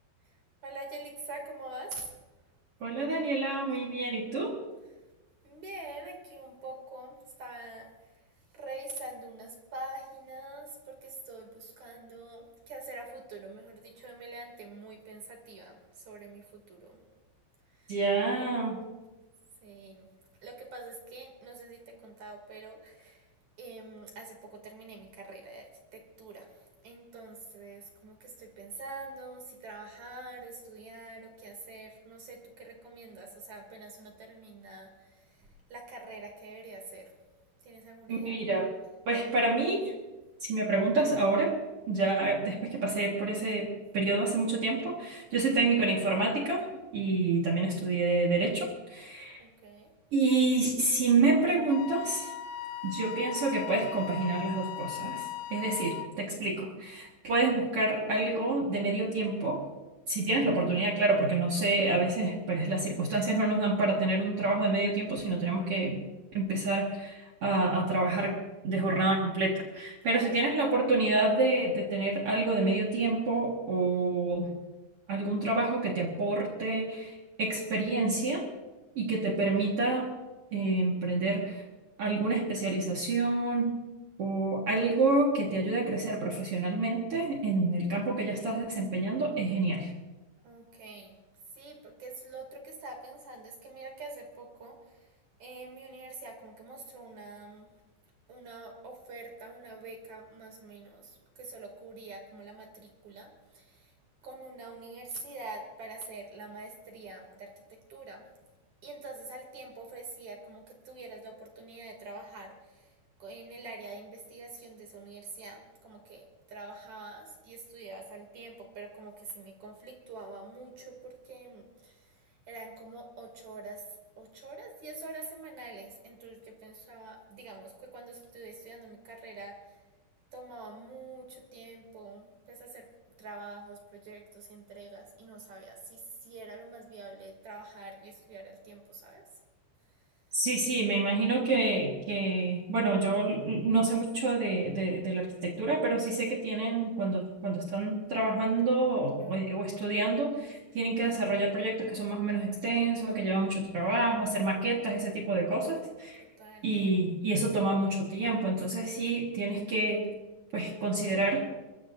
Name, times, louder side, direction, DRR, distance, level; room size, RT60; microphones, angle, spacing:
voice 1, 0.6-2.1 5.4-7.9 8.5-17.0 17.8-18.0 19.6-20.1 20.4-23.3 23.6-37.1 37.6-38.4 45.3-45.7 49.4-49.9 60.2-60.4 70.1-70.4 90.4-91.2 91.5-95.1 95.4-97.7 98.3-103.9 104.2-107.5 107.9-108.2 108.8-112.9 113.2-122.2 122.5-123.8 124.2-129.8 130.3-132.9 133.2-139.2 149.2-149.4 156.2-156.7, right 2 dB, 45° right, 2 dB, 3.5 m, -45 dB
voice 2, 2.8-4.6 17.9-18.8 38.1-38.7 39.1-39.9 40.4-41.6 41.9-46.7 46.9-49.4 50.1-52.3 52.8-59.6 60.1-66.0 66.3-68.4 68.6-74.5 75.1-78.5 78.9-80.1 80.5-81.6 82.0-83.8 84.2-89.9 140.3-156.2 156.6-160.1 160.5-161.4, right 2 dB, 70° right, -1 dB, 1.4 m, -28 dB
Wind instrument woodwind instrument, 51.7-56.2, left 11 dB, 80° left, 3.0 m, -38 dB
23.5 x 21.5 x 2.7 m, 1.1 s
omnidirectional pair, 5.5 m